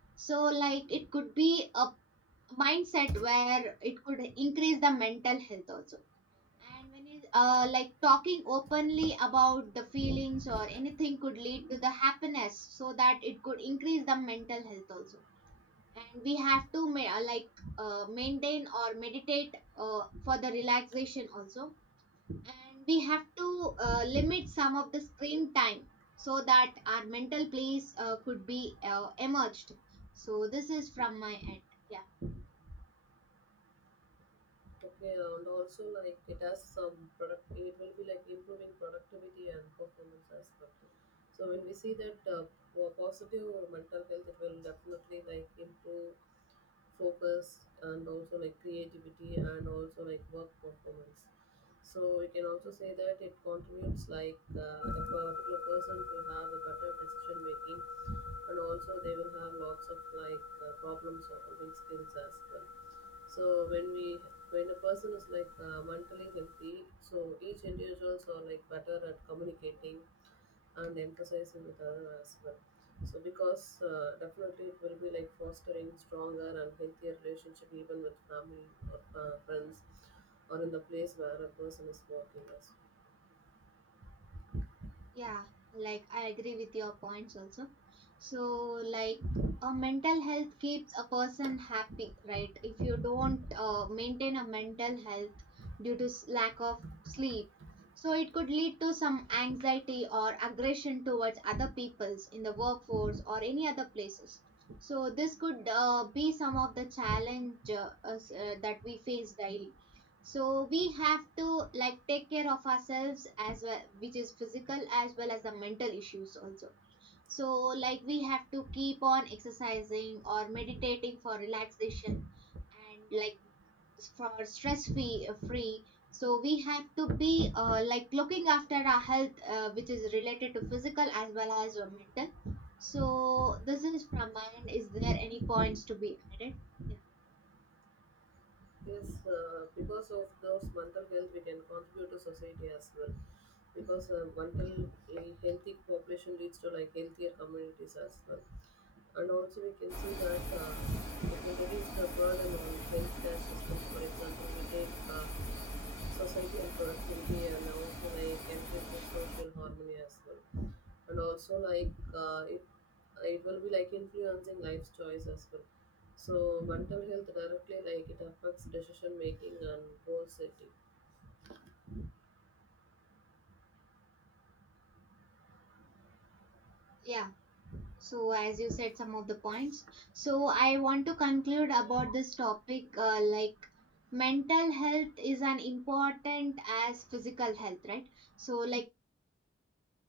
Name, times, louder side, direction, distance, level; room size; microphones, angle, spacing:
voice 1, 0.2-1.9 2.5-6.0 6.6-15.0 16.0-17.4 17.8-19.5 19.8-21.7 22.9-25.8 26.2-29.6 30.2-31.6 31.9-32.0 85.2-85.5 85.7-87.7 88.2-89.2 89.6-95.3 95.8-96.8 97.1-97.4 98.0-104.4 104.8-109.7 110.3-116.5 117.3-122.1 122.7-123.3 124.0-125.8 126.1-132.3 132.8-135.7 136.0-136.1 136.4-136.5 177.0-177.3 178.0-183.5 184.1-188.0 188.4-188.9, right 3 dB, 25° right, 0.4 m, -33 dB
voice 2, 10.0-10.8 17.6-17.7 23.8-24.3 31.4-31.5 32.2-32.3 35.0-36.1 36.4-36.9 37.2-38.9 39.2-39.6 40.3-40.4 41.4-42.4 42.7-46.1 47.0-47.4 47.8-48.9 49.2-51.1 51.9-56.9 57.3-57.8 58.1-58.2 58.5-59.7 60.1-62.6 63.4-64.2 64.5-66.8 67.1-70.0 70.8-72.5 73.0-73.6 73.8-77.4 77.7-79.7 80.5-82.6 84.5-84.6 89.2-89.5 91.4-91.5 91.9-92.0 92.3-92.4 92.8-93.3 95.6-95.7 101.5-101.7 102.6-102.7 102.9-103.2 106.5-106.6 107.0-107.2 120.7-120.8 121.9-122.3 124.9-125.0 125.4-125.5 127.1-127.8 130.6-130.8 132.9-133.1 133.4-133.5 134.9-135.2 135.6-135.8 136.8-136.9 138.8-142.1 142.4-143.1 143.8-148.4 149.1-153.4 153.7-155.3 156.2-160.7 161.1-162.6 163.2-165.6 166.3-170.5 171.9-172.1 177.7-177.8 181.5-181.7 182.0-182.1, equal, 80° right, 0.7 m, -39 dB
sound 1, 54.8-66.7, left 4 dB, 65° left, 0.4 m, -45 dB
sound 2, 149.9-159.4, equal, 15° left, 1.2 m, -42 dB
3.5 x 2.3 x 2.7 m
head